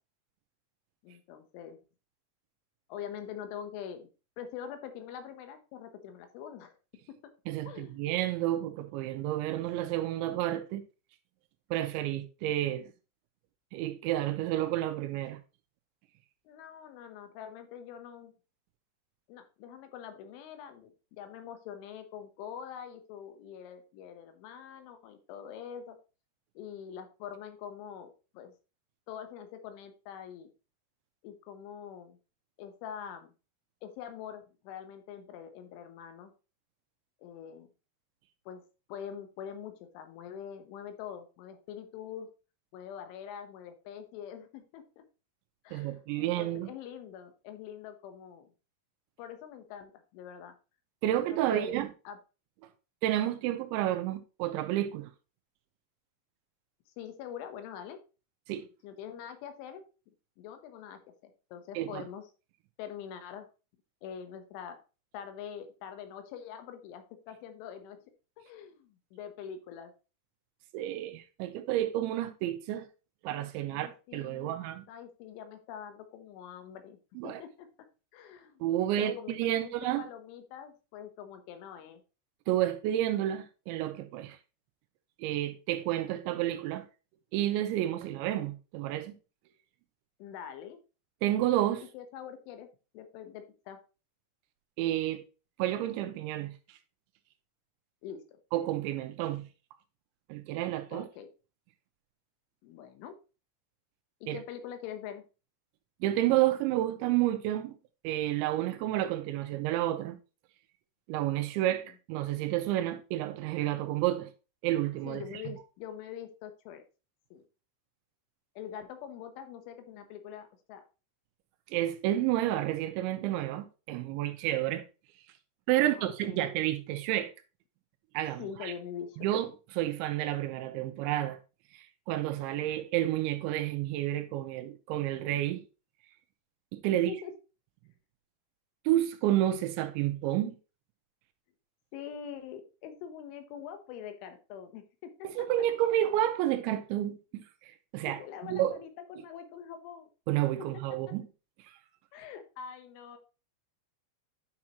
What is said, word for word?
Entonces, obviamente no tengo que, prefiero repetirme la primera que repetirme la segunda. Que se estoy viendo, porque pudiendo vernos la segunda parte, preferiste eh, quedarte solo con la primera. No, no, no, realmente yo no, no, déjame con la primera, ya me emocioné con Koda y su, y el, y el hermano y todo eso, y la forma en cómo, pues, todo al final se conecta y, y cómo esa, ese amor realmente entre, entre hermanos, eh, pues puede, puede mucho, o sea, mueve, mueve todo, mueve espíritus, mueve barreras, mueve especies. Te lo estoy Entonces viendo. es lindo, es lindo como, por eso me encanta, de verdad. Creo que Creo que, todavía ah, tenemos tiempo para vernos otra película. sí, segura, bueno, dale, Sí, si no tienes nada que hacer, yo no tengo nada que hacer. Entonces epa, podemos terminar eh, nuestra tarde, tarde, noche ya, porque ya se está haciendo de noche, de películas. sí, hay que pedir como unas pizzas para Ay, cenar, que luego, sí, ajá. ay, sí, ya me está dando como hambre. Bueno, tú Pero ves como solo tenemos pidiéndola, palomitas, pues como que no, ¿eh? tú ves pidiéndola en lo que pues eh, te cuento esta película y decidimos si la vemos, ¿te parece? Dale. Tengo ¿Y dos, qué sabor quieres de, pe- de pizza? eh, pollo con champiñones Listo. o con pimentón, cualquiera de las dos. Ok. Bueno. ¿Y qué Mira, película quieres ver? yo tengo dos que me gustan mucho, eh, la una es como la continuación de la otra, la una es Shrek, no sé si te suena, y la otra es El gato con botas, el último Sí, de yo me he Disney. vis- yo me he visto Shrek. Sí. El gato con botas, no sé qué es una película, o sea, Es, es nueva, recientemente nueva, es muy chévere, pero ok. entonces ya te viste Shrek, hagamos Sí, ya yo algo. me vi Shrek. Yo soy fan de la primera temporada, cuando sale el muñeco de jengibre con el, con el rey y que le dice, ¿tú conoces a Pimpón? Sí, es un muñeco guapo y de cartón. Es un muñeco muy guapo de cartón. O Y sea, se lava la yo carita con agua y con jabón. con agua y con jabón. Ay, no,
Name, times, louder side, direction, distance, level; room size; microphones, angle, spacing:
voice 1, 1.0-1.8 2.9-4.1 4.4-6.8 7.1-7.2 7.7-8.0 16.5-18.3 19.3-26.0 26.6-28.5 29.1-30.5 31.2-32.2 32.6-33.3 33.8-36.3 37.2-37.7 38.5-38.6 38.9-42.3 42.7-44.8 45.7-48.5 49.2-50.6 51.1-51.8 52.1-52.2 57.0-58.0 58.8-59.9 60.4-62.3 62.8-63.5 64.0-64.8 65.1-68.0 68.5-69.9 73.7-74.5 74.9-77.7 78.1-82.0 90.2-90.8 91.9-92.7 92.9-93.8 98.0-98.4 100.9-101.3 102.6-103.2 104.2-105.3 115.0-116.8 117.3-117.4 118.6-120.8 125.7-126.4 128.4-129.3 136.9-137.3 141.9-145.5 148.2-150.1 152.1-153.2, left 8 dB, 85° left, 3.5 m, -44 dB
voice 2, 7.5-10.8 11.7-12.9 13.7-15.4 45.7-46.7 51.0-51.9 53.0-55.1 58.5-58.7 61.8-62.0 70.7-72.8 73.2-74.9 77.2-77.4 78.6-80.0 82.5-84.4 85.2-86.9 87.3-89.1 91.2-91.8 94.8-95.2 95.6-96.5 98.5-99.4 100.3-101.1 104.3-104.4 106.0-107.8 108.0-110.2 111.1-114.3 114.6-115.2 121.7-124.9 125.7-127.3 128.1-128.7 129.2-129.5 129.7-131.4 131.7-135.6 136.7-137.1 138.9-140.6 145.4-147.2 147.6-148.7 150.3-151.2, right 13 dB, 85° right, 2.9 m, -30 dB
9.6 x 6.0 x 2.9 m
omnidirectional pair, 5.5 m